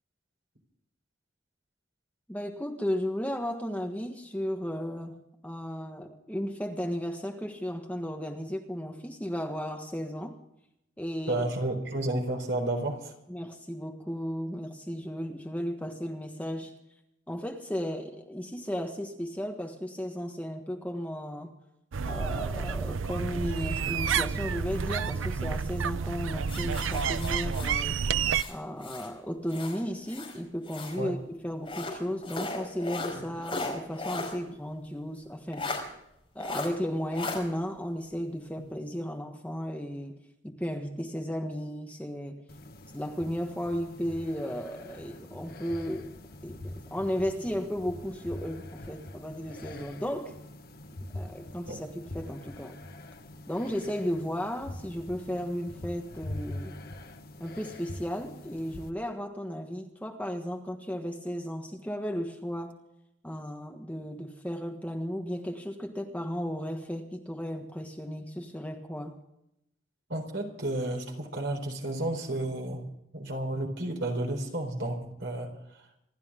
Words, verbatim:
Bah écoute, euh, je voulais avoir ton avis sur euh, euh, une fête d'anniversaire que je suis en train d'organiser pour mon fils. Il va avoir seize ans. Ben, Et joyeux, joyeux anniversaire d'avance. merci beaucoup, merci. Je vais, je vais lui passer le message. En fait, c'est, ici, c'est assez spécial parce que seize ans, c'est un peu comme, euh, euh, comme une initiation, je vais dire, parce que c'est à seize ans qu'on acquiert sa première euh, euh, autonomie ici. Il peut conduire, il Ouais. peut faire beaucoup de choses. Donc, on célèbre ça de façon assez grandiose. Enfin, avec les moyens qu'on a, on essaye de faire plaisir à l'enfant et il peut inviter ses amis. C'est c'est la première fois où il peut, euh, on peut, on investit un peu beaucoup sur eux, en fait, à partir de seize ans. Donc, euh, quand il s'agit de fête, en tout cas. Donc, j'essaye de voir si je peux faire une fête euh, un peu spéciale et je voulais avoir ton avis. Toi, par exemple, quand tu avais seize ans, si tu avais le choix euh, de, de faire un planning ou bien quelque chose que tes parents auraient fait qui t'aurait impressionné, ce serait quoi? En fait, euh, je trouve qu'à l'âge de seize ans, c'est genre le pic de l'adolescence. Donc, euh,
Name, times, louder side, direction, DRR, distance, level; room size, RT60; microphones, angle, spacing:
voice 1, 2.3-5.2 5.4-10.3 11.0-11.4 13.3-16.7 17.3-21.5 22.0-28.0 28.5-35.8 36.3-40.2 40.4-42.4 42.9-46.1 46.4-50.3 51.1-52.8 53.5-56.8 57.4-62.8 63.2-69.1, equal, 5° left, 3 dB, 1.4 m, -34 dB
voice 2, 11.3-13.1 31.0-31.1 51.7-51.8 70.1-72.8 73.1-75.5, right 1 dB, 60° right, 3 dB, 4.1 m, -31 dB
noisy seagulss people, 21.9-28.4, right 6 dB, 90° right, 0.6 m, -30 dB
sound 1, 26.5-29.1 29.5-31.0 31.6-34.4 34.7-34.8 35.5-35.8 36.4-36.7 37.1-37.4, left 3 dB, 25° left, 4.8 m, -37 dB
sound 2, 42.5-58.9, left 1 dB, 50° left, 1.3 m, -44 dB
27.5 x 12.5 x 3.7 m, 0.80 s
head